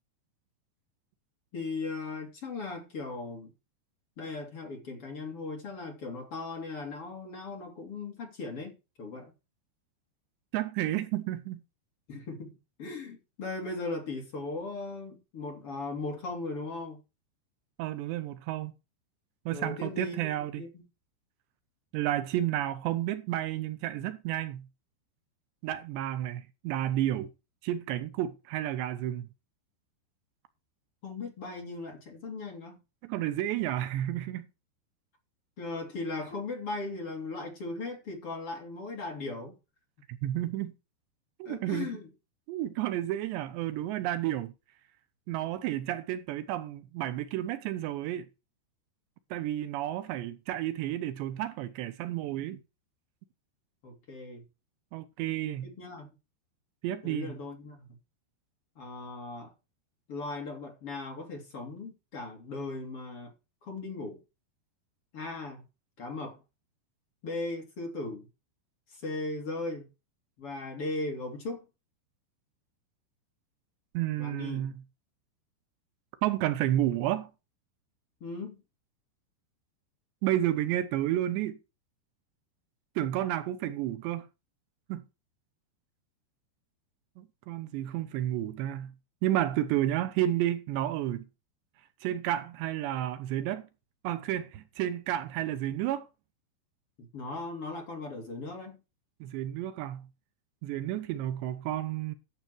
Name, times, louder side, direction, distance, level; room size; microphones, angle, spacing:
voice 1, 1.5-3.5 4.2-9.3 12.1-17.0 19.5-20.3 20.6-20.9 31.0-32.8 35.6-39.6 41.4-42.1 53.8-54.4 55.6-56.1 57.0-58.0 58.8-59.5 60.1-63.3 63.6-64.2 65.1-65.6 66.0-66.4 67.2-68.3 68.9-69.9 70.4-71.6 74.2-74.6 78.2-78.6 97.0-98.8, left 3 dB, 40° left, 2.9 m, -38 dB
voice 2, 10.5-11.6 17.8-18.7 19.5-20.6 21.9-24.6 25.6-27.3 27.6-29.3 33.0-34.5 40.2-40.7 41.4-41.9 42.5-44.5 45.3-48.3 49.3-52.6 54.9-55.7 56.8-57.4 73.9-74.8 76.2-77.3 80.2-81.6 83.0-84.3 84.9-85.0 87.2-88.9 89.2-91.3 92.0-93.7 94.0-96.1 99.2-100.1 100.6-102.2, right 13 dB, 85° right, 3.1 m, -31 dB
11.0 x 7.3 x 4.6 m
omnidirectional pair, 5.0 m